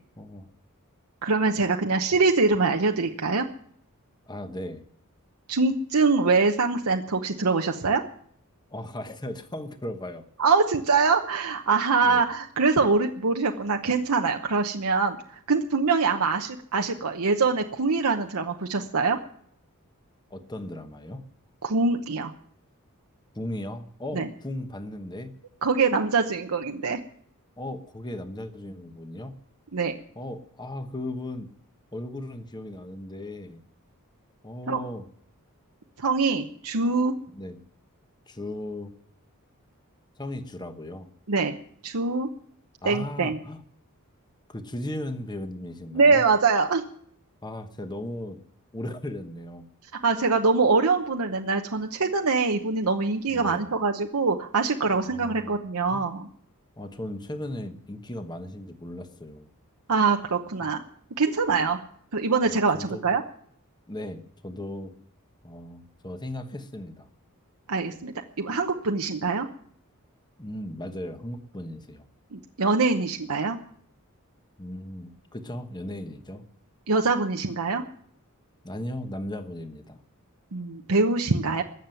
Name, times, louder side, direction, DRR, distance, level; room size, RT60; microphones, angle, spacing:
voice 1, 0.2-0.5 4.3-4.8 8.7-10.3 12.0-12.3 20.3-21.3 23.3-25.3 27.6-29.4 30.2-31.5 31.9-33.6 34.4-35.0 37.3-37.6 38.3-38.9 40.2-41.1 42.8-43.6 44.5-46.3 47.4-48.4 48.7-49.7 53.3-53.7 55.0-55.6 55.9-56.0 56.8-59.5 61.5-61.7 62.5-63.1 63.9-64.9 65.4-67.1 70.4-72.1 74.6-76.5 78.6-80.0, left 1 dB, 20° left, 8 dB, 1.1 m, -36 dB
voice 2, 1.2-3.5 5.5-8.0 10.4-15.2 15.5-19.2 21.6-22.3 24.1-24.3 25.6-27.0 29.7-29.9 34.7-34.8 36.0-37.1 41.3-41.6 41.8-42.3 42.8-43.4 45.9-46.8 50.0-56.3 59.9-60.8 61.2-61.8 62.1-63.2 67.7-69.5 72.3-73.6 76.9-77.8 80.5-81.6, right 4 dB, 75° right, 3 dB, 1.0 m, -24 dB
20.0 x 7.5 x 9.1 m, 0.65 s
head